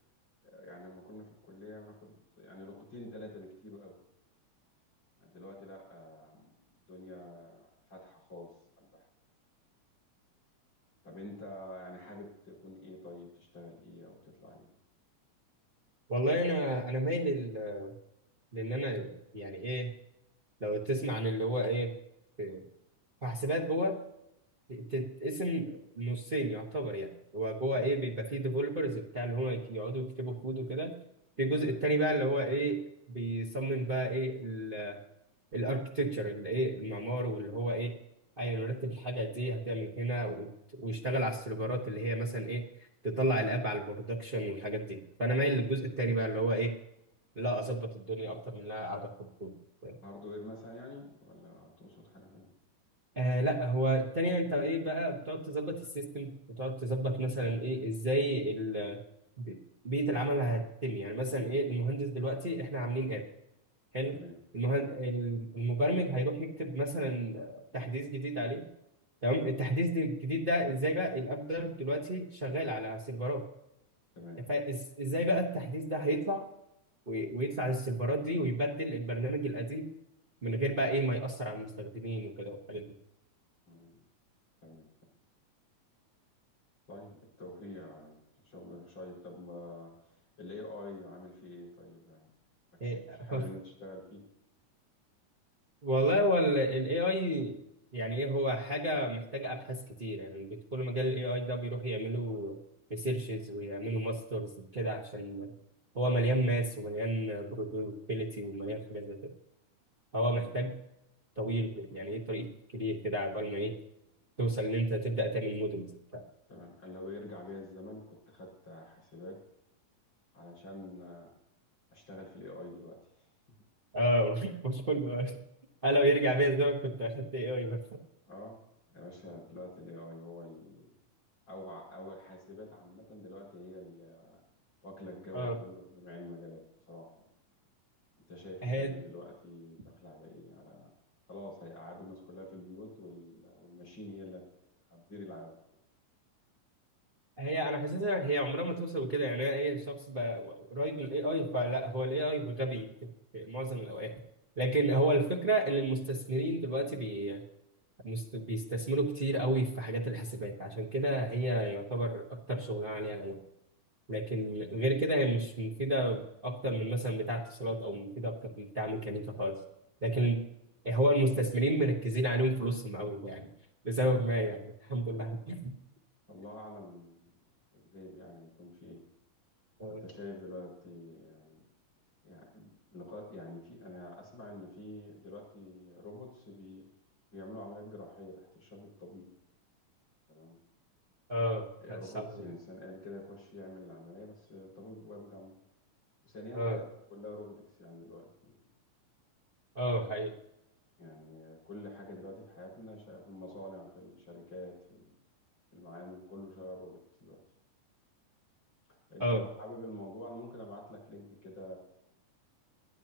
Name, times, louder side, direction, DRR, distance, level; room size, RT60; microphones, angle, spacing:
voice 1, 0.4-4.0 5.2-6.6 6.9-8.5 8.8-9.0 11.0-14.7 27.7-28.0 31.5-31.8 45.5-45.7 50.0-52.5 64.1-64.4 64.7-64.9 74.1-74.4 83.7-84.0 84.6-84.9 86.9-92.3 92.8-94.2 110.4-110.7 116.5-119.4 120.3-121.3 121.9-123.3 128.3-128.6 128.9-130.8 131.5-134.4 134.8-137.3 138.3-140.9 141.3-144.4 144.9-145.5 174.1-174.3 176.3-177.3 177.7-179.0 179.9-181.7 182.2-186.8 187.3-189.3 190.3-190.6 191.8-195.5 196.2-196.8 197.1-198.5 201.0-205.1 205.7-207.4 209.1-211.8, left 1 dB, 35° left, -4 dB, 6.4 m, -47 dB
voice 2, 16.1-17.9 18.5-19.9 20.6-21.9 22.4-22.6 23.2-24.0 24.7-30.9 31.4-35.0 35.5-37.9 38.4-42.6 43.0-46.7 47.3-49.1 49.4-49.5 49.8-49.9 53.1-59.0 59.4-59.6 59.8-63.3 63.9-64.2 64.5-68.7 69.2-73.5 74.5-76.5 77.1-79.9 80.4-82.9 92.8-93.5 95.8-97.6 97.9-102.6 102.9-105.5 105.9-109.2 110.1-110.8 111.4-113.7 114.4-116.2 123.9-125.4 125.8-128.0 135.3-135.6 138.6-139.0 147.4-152.9 153.3-154.1 154.6-157.4 158.0-163.4 164.1-169.6 170.0-170.4 170.8-173.5 173.8-175.7 179.8-180.0 191.3-192.5 196.5-196.8 199.7-200.3 209.2-209.4, right 1 dB, 85° right, -2 dB, 0.4 m, -32 dB
22.0 x 13.5 x 2.9 m, 0.83 s
omnidirectional pair, 3.6 m